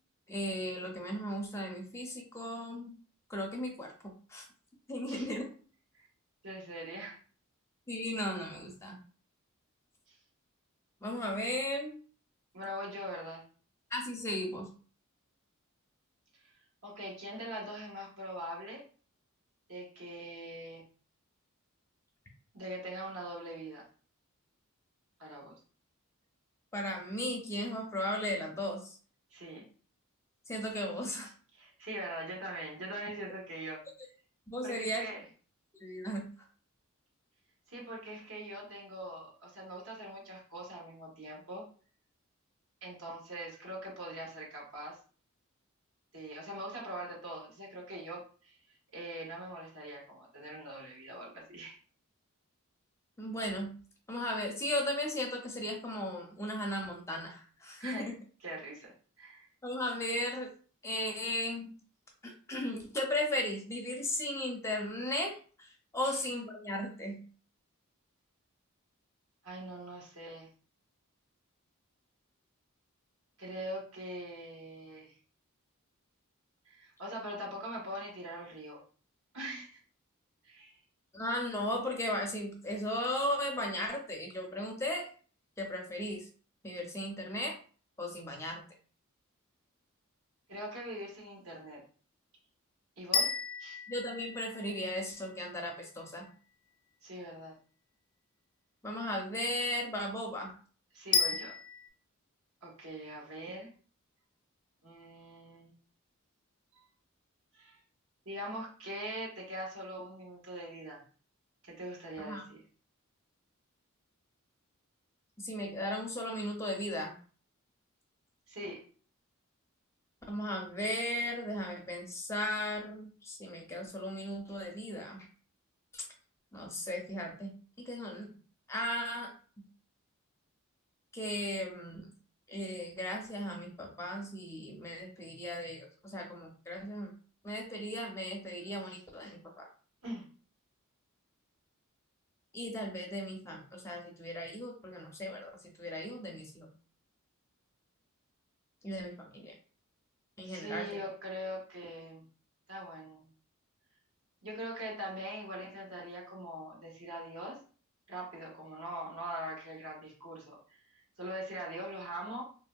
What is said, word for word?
Eh, lo que más me gusta de mi físico, creo que es mi cuerpo. En general. ¿En serio? Sí, no, no me gusta. Vamos a ver. Bueno, voy yo, ¿verdad? Así seguimos. Ok, ¿quién de las dos es más probable de que, de que tenga una doble vida para vos? Para mí, ¿quién es más probable de las dos? Sí, Siento que vos. sí, ¿verdad? Yo también, yo también siento que yo. Vos Porque es serías. que, sí, porque es que yo tengo, o sea, me gusta hacer muchas cosas al mismo tiempo, entonces creo que podría ser capaz de, o sea, me gusta probar de todo, entonces creo que yo eh, no me molestaría como tener una doble vida o algo así. Bueno, vamos a ver. Sí, yo también siento que serías como una Hannah Montana. Qué risa. Vamos a ver. eh, ¿qué preferís? ¿Vivir sin internet o sin bañarte? Ay, no, no sé. Creo que... O sea, pero tampoco me puedo ni tirar al río. Ah, no, porque va- si- eso es bañarte. Yo pregunté, ¿qué preferís? ¿Vivir sin internet o sin bañarte? Creo que vivir sin internet. ¿Y vos? Yo también preferiría eso que andar apestosa. Sí, ¿verdad? Vamos a ver, Baboba. Sí, voy yo. Ok, a ver. Mm, digamos que te queda solo un minuto de vida. ¿Qué te gustaría Ajá. decir? Si me quedara un solo minuto de vida. Sí, Vamos a ver, déjame pensar. Si me queda solo un minuto de vida. No sé, fíjate. Y que no. Ah, que mm, eh, gracias a mis papás y me despediría de ellos. O sea, como gracias, me despediría, me despediría bonito de mi papá. Y tal vez de mi familia. O sea, si tuviera hijos, porque no sé, ¿verdad? Si tuviera hijos, de mis hijos y de mi familia. En general, sí, yo creo que está bueno. Yo creo que también igual intentaría como decir adiós rápido, como no, no dar aquel gran discurso. Solo decir adiós, los amo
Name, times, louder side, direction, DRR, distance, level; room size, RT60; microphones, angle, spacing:
voice 1, 0.3-2.9 3.3-3.9 4.3-4.5 4.9-5.5 7.9-9.0 11.0-11.9 13.9-14.7 26.7-29.0 30.5-31.3 34.5-35.1 35.8-36.2 53.2-53.7 54.1-58.2 59.6-60.5 60.8-61.7 62.2-67.2 81.1-85.1 85.6-86.3 86.6-87.6 88.0-88.6 93.9-96.3 98.8-100.5 112.2-112.4 115.4-117.1 120.3-125.3 125.9-126.0 126.5-128.3 128.7-129.3 131.1-132.1 132.5-137.1 137.4-139.7 142.5-145.5 145.8-146.7 148.8-149.5 150.4-150.9, left 1 dB, 15° left, 1 dB, 0.5 m, -36 dB
voice 2, 6.4-7.2 10.1-10.2 12.5-13.4 16.8-18.8 19.7-20.8 22.5-23.9 25.2-25.5 29.3-29.7 31.6-33.8 34.6-35.3 37.7-41.7 42.8-45.0 46.1-48.6 48.9-51.8 57.8-58.1 58.4-58.9 59.2-59.5 66.0-66.2 69.4-70.5 73.4-75.2 76.6-78.8 79.3-79.8 80.4-80.8 90.5-91.8 93.0-93.8 97.0-97.6 100.9-101.6 102.6-103.7 104.8-105.7 107.5-107.8 108.2-111.0 111.6-112.6 118.5-118.9 139.2-139.3 140.0-140.3 150.4-152.3 152.7-153.3 154.4-157.6 158.1-160.8 161.2-162.4, right 1 dB, 75° right, -3 dB, 1.2 m, -42 dB
sound 1, 93.1-95.3 101.1-101.9, left 4 dB, 85° left, 0.4 m, -33 dB
3.0 x 2.6 x 2.2 m, 0.41 s
head